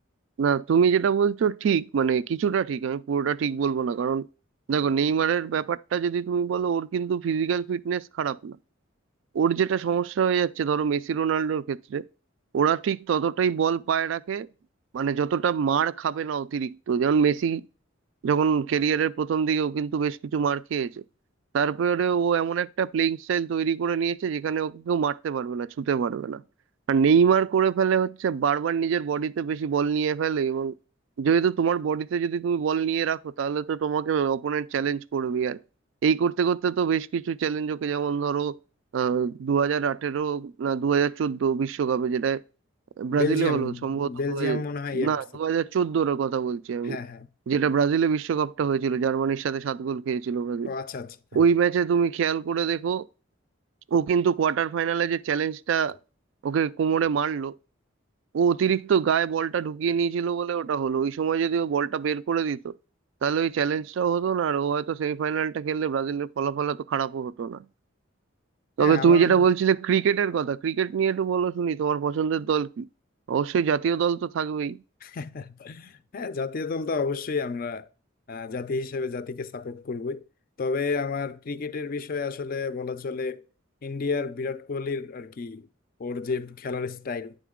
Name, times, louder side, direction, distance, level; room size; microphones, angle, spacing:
voice 1, 0.4-4.3 4.7-8.6 9.3-12.0 12.5-14.5 14.9-17.6 18.2-21.0 21.5-26.4 26.9-30.7 31.2-35.6 36.0-38.6 38.9-42.4 43.0-44.6 44.9-47.0 47.5-50.7 51.3-53.1 53.9-56.0 56.4-57.6 58.3-62.8 63.2-67.6 68.8-72.9 73.3-74.8, right 7 dB, 65° right, 0.3 m, -25 dB
voice 2, 43.1-45.2 46.8-47.3 50.6-51.4 68.8-69.4 75.0-77.9 78.3-80.3 80.6-83.4 83.8-85.7 86.0-87.4, left 4 dB, 45° left, 0.4 m, -31 dB
9.2 x 3.8 x 3.6 m
head